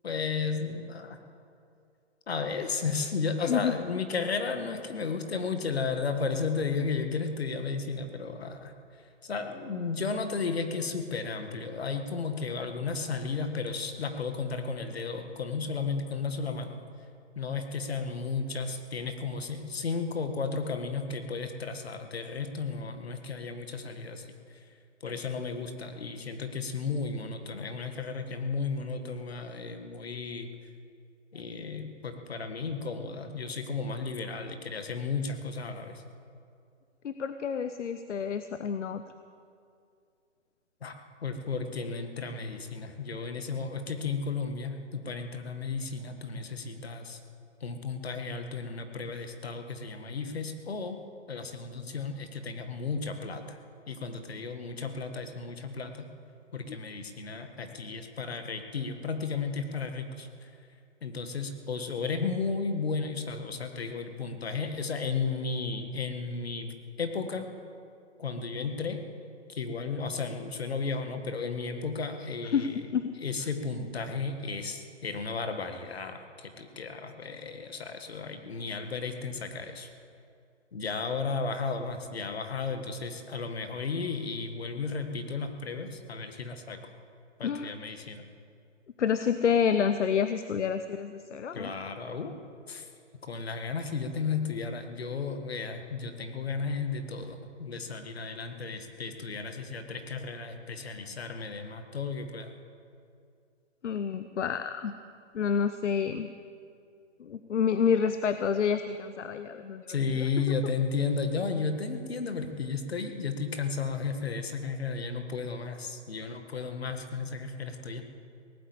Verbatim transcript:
Pues, a a veces, yo, o sea, mi carrera no es que me guste mucho, la verdad, por eso te digo que yo quiero estudiar medicina, pero, ah, o sea, yo no te diría que es súper amplio. Hay como que algunas salidas, pero s- las puedo contar con el dedo, con un solamente, con una sola mano. No es que sean muchas, tienes como ci- cinco o cuatro caminos que puedes trazar. De resto, no, no es que haya muchas salidas así. Por eso no me gusta y siento que es muy monótona. Es una carrera que es muy monótona, eh, muy eh, pues para mí incómoda. Yo soy como más liberal, de querer hacer muchas cosas a la vez. ¿Y por qué decidiste eso y no otro? Ah, pues porque no entra a medicina. Yo en ese momento, es que aquí en Colombia, tú para entrar a medicina, tú necesitas un puntaje alto en una prueba de estado que se llama IFES o la segunda opción es que tengas mucha plata. Y cuando te digo mucha plata, es mucha plata, porque medicina aquí es para riquillos, prácticamente es para ricos. Entonces, o, o eres muy buena, o sea, o sea, te digo, el puntaje, o sea, en mi, en mi época, cuando yo entré, que igual, o sea, sueno viejo, ¿no? Pero en mi época, eh, ese puntaje es, era una barbaridad que tú quedabas, ve, o sea, eso, hay- ni Albert Einstein saca eso. Ya ahora ha bajado más, ya ha bajado, entonces a lo mejor y, y vuelvo y repito las pruebas, a ver si las saco para estudiar medicina. Pero sí te lanzarías a estudiar así desde cero. Claro, uh, con las ganas que yo tengo de estudiar, yo, vea, yo tengo ganas de todo, de salir adelante, de, de estudiar así sea tres carreras, de especializarme, de más, todo lo que pueda. Wow. No, no sé. Mi, mis respetos, yo ya estoy cansada ya de esa universidad. Sí, yo te entiendo, yo, yo te entiendo porque yo estoy, yo estoy cansado, jefe, de esa carrera, yo no puedo más, yo no puedo más con esa carrera, estoy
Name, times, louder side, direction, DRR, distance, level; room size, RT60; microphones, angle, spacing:
voice 1, 0.0-1.2 2.3-8.7 9.2-16.8 17.3-24.6 25.0-30.5 31.3-36.0 40.8-40.9 41.2-47.2 47.6-51.0 51.3-53.6 53.9-56.1 56.5-60.5 61.0-67.4 68.2-69.0 69.5-72.8 73.2-79.9 80.7-86.8 87.4-88.2 91.5-92.3 92.7-92.9 93.2-102.5 109.9-118.0, left 4 dB, 55° left, 7 dB, 1.6 m, -34 dB
voice 2, 3.4-3.7 37.0-39.0 72.5-73.1 87.4-87.7 89.0-91.7 103.8-104.9 105.3-106.3 107.2-110.2, left 7 dB, 70° left, 10 dB, 0.8 m, -28 dB
18.5 x 8.6 x 8.3 m, 2.4 s
hypercardioid pair, 180°, 36 cm